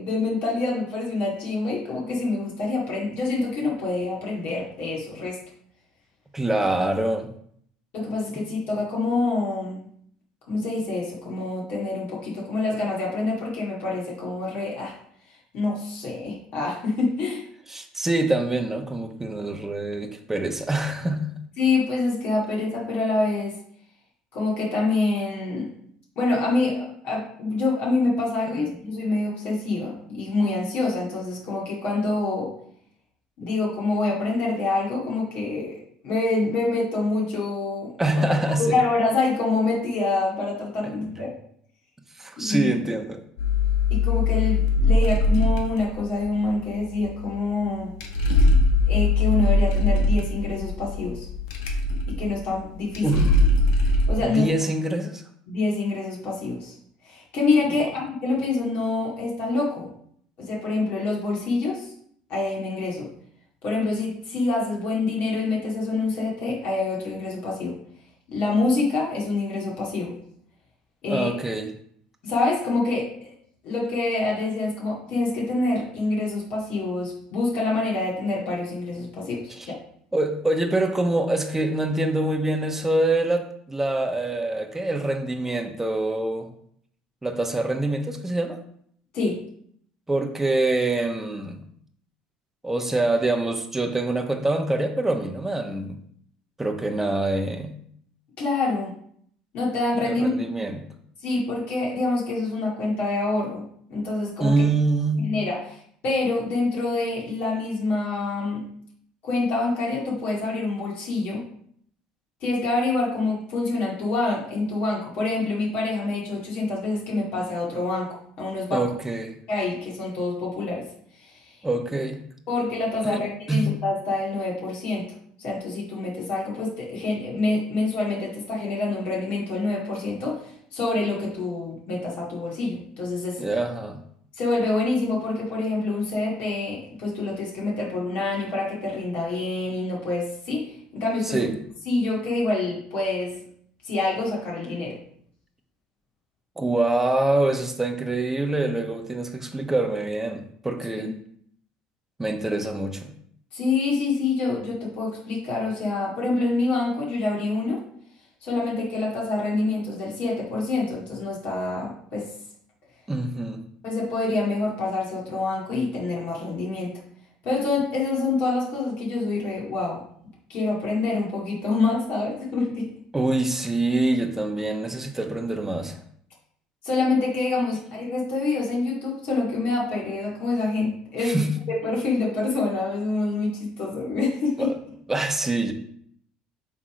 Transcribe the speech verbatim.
de mentalidad me parece una chimba y como que sí me gustaría aprender. Yo siento que uno puede aprender de eso, resto. Claro. Lo que pasa es que sí toca como, ¿cómo se dice eso? Como tener un poquito como las ganas de aprender porque me parece como re, ah, no sé, ah. Sí, también, ¿no? Como que uno es re... qué pereza. Sí, pues es que da pereza, pero a la vez como que también, bueno, a mí, a, yo, a mí me pasa algo y es que yo soy medio obsesiva y muy ansiosa, entonces como que cuando digo cómo voy a aprender de algo, como que me, me meto mucho, durar Sí, horas ahí como metida para tratar de entender. sí, Y, entiendo. y como que leía como una cosa de un man que decía como eh, que uno debería tener diez ingresos pasivos y que no es tan Uf, difícil. O sea, no es ¿diez ingresos? diez ingresos pasivos. Que mira que, a que lo pienso, no es tan loco. O sea, por ejemplo, en los bolsillos ahí hay un ingreso. Por ejemplo, si, si haces buen dinero y metes eso en un C D T, ahí hay otro ingreso pasivo. La música es un ingreso pasivo. Ah, ok. Eh, ¿Sabes? Como que lo que decía es como tienes que tener ingresos pasivos, busca la manera de tener varios ingresos pasivos. Ya. O- Oye, pero como es que no entiendo muy bien eso de la, la eh, ¿qué? El rendimiento, la tasa de rendimiento, ¿es que se llama? Sí, Porque, mm, o sea, digamos, yo tengo una cuenta bancaria, pero a mí no me dan, creo que nada de, claro. No te dan de rendimiento. rendimiento. Sí, porque digamos que eso es una cuenta de ahorro, entonces como que Mm, genera, pero dentro de la misma mm, cuenta bancaria tú puedes abrir un bolsillo, tienes que averiguar cómo funciona tu ba- en tu banco. Por ejemplo, mi pareja me ha dicho ochocientas veces que me pase a otro banco, a unos bancos ok, que hay que son todos populares, ok. porque la tasa de rendimiento está hasta el nueve por ciento. O sea, entonces si tú metes algo, pues te gen- me- mensualmente te está generando un rendimiento del nueve por ciento sobre lo que tú metas a tu bolsillo. Entonces es, Ajá. se vuelve buenísimo porque, por ejemplo, un C D T, pues tú lo tienes que meter por un año para que te rinda bien y no puedes, sí. En cambio, esto es un Sí. bolsillo que igual puedes, si algo, sacar el dinero. Wow, eso está increíble. Luego tienes que explicarme bien, porque Sí. me interesa mucho. Sí, sí, sí, yo, yo te puedo explicar. O sea, por ejemplo, en mi banco yo ya abrí uno, solamente que la tasa de rendimiento es del siete por ciento, entonces no está, pues, Ujú. pues se podría mejor pasarse a otro banco y tener más rendimiento. Pero son- esas son todas las cosas que yo soy re, wow, quiero aprender un poquito más, ¿sabes? Porque Uy, sí, yo también necesito aprender más. solamente que, digamos, hay resto de videos en YouTube, solo que me da pereza como esa gente, es de perfil de persona, a veces es muy chistoso, güey. Ah, sí,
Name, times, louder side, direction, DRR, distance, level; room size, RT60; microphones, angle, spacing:
voice 1, 0.0-5.4 7.9-9.8 10.5-14.9 15.5-17.4 21.6-23.6 24.3-25.7 26.2-32.5 33.4-38.2 38.6-41.3 42.4-42.7 43.9-48.0 48.9-51.3 52.1-53.2 54.1-54.5 55.5-56.7 57.0-59.9 60.4-61.9 62.3-63.1 63.6-67.8 68.3-70.2 71.0-71.3 72.2-73.3 73.6-79.7 89.1-89.4 98.4-98.9 99.5-100.3 101.2-103.6 103.9-104.5 105.2-108.6 109.2-111.5 112.4-118.8 119.5-120.9 121.1-121.6 122.5-125.1 125.4-133.5 134.3-141.5 141.9-143.4 143.8-145.0 150.9-151.1 153.5-157.8 158.4-162.3 163.8-167.0 167.4-170.0 170.5-172.9 176.8-184.7, left 3 dB, 60° left, -4 dB, 2.2 m, -26 dB
voice 2, 6.3-7.3 17.7-21.3 38.0-38.8 41.1-41.3 42.2-43.2 53.0-53.3 54.2-55.2 71.1-71.7 79.6-79.7 80.1-86.5 87.2-88.6 90.1-91.6 92.6-96.0 96.6-97.8 100.0-100.9 104.4-105.4 118.7-119.4 121.6-122.2 123.0-123.2 123.5-123.8 133.4-134.0 141.2-141.5 146.6-151.1 152.2-153.1 163.1-163.6 173.1-176.0 181.2-181.6 184.6-184.7 185.1-185.7, right 2 dB, 10° right, 5 dB, 1.0 m, -25 dB
sound 1, 43.4-54.2, left 2 dB, 85° left, 1.0 m, -21 dB
6.1 x 3.6 x 5.0 m, 0.65 s
supercardioid pair, 90°, 3 cm